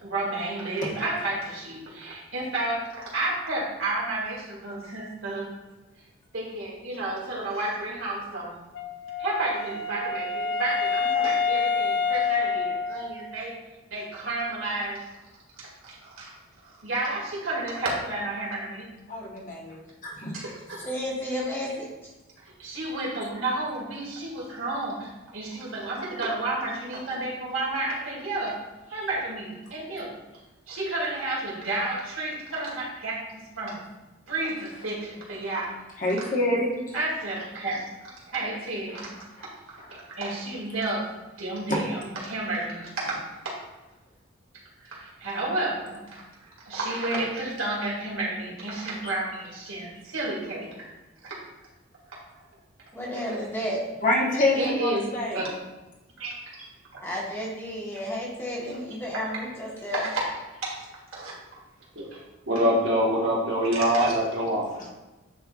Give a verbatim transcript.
romaine lettuce, all types of shit. And so I prep all my vegetables and stuff, thinking, you know, telling my wife to bring home some peppers so I can make these burgers. I'm talking about everything fresh out of here. Onions, they, they caramelized. Y'all, why she coming to this house without no hamburger meat? I would have been mad with her. She didn't see a message. She went to, no, bitch, she was home. And she was like, well, I'm going to go to Walmart. You need something from Walmart? I said, yeah, hamburger meat and milk. She come in the house with Dollar Tree. Come on, I got this from freezer section for y'all. Hey, Teddy. I said, okay. Hey, Teddy. And she left them damn hamburgers. However, she went and put on that hamburger meat and she brought me a chantilly cake. What the hell is that? Bring Teddy on stage. I just did. Hey, Teddy. You can unmute yourself. What up, though? What up, though? Y'all, I got to go off.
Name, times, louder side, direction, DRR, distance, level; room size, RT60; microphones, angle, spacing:
voice 1, 0.0-5.5 6.3-8.6 9.2-13.5 13.9-15.0 15.6-16.3 16.8-18.9 20.3-20.8 22.6-28.5 28.9-30.2 30.7-33.8 34.3-35.8 36.9-39.1 39.9-41.0 41.4-43.5 44.8-46.2 46.7-50.9 51.2-51.4 52.1-52.2 53.2-53.4 54.6-55.0 55.3-55.4 56.2-56.3 56.6-56.7 56.9-57.0 59.3-59.4 59.9-60.2 60.6-60.8 61.1-61.3 62.1-62.2 63.7-64.2, right 2 dB, 80° right, -4 dB, 2.1 m, -31 dB
Wind instrument woodwind instrument, 8.7-13.5, left 5 dB, 60° left, 0.5 m, -27 dB
voice 2, 19.1-20.3 36.0-36.7 39.8-39.9 53.5-53.6 54.0-55.4 64.7-64.9, left 2 dB, 40° left, -3 dB, 1.1 m, -26 dB
voice 3, 20.9-21.9 52.9-53.8 57.0-60.0, equal, 10° left, -4 dB, 1.2 m, -32 dB
voice 4, 62.5-64.7, equal, 60° right, -3 dB, 1.3 m, -23 dB
9.8 x 4.3 x 2.3 m, 1.1 s
head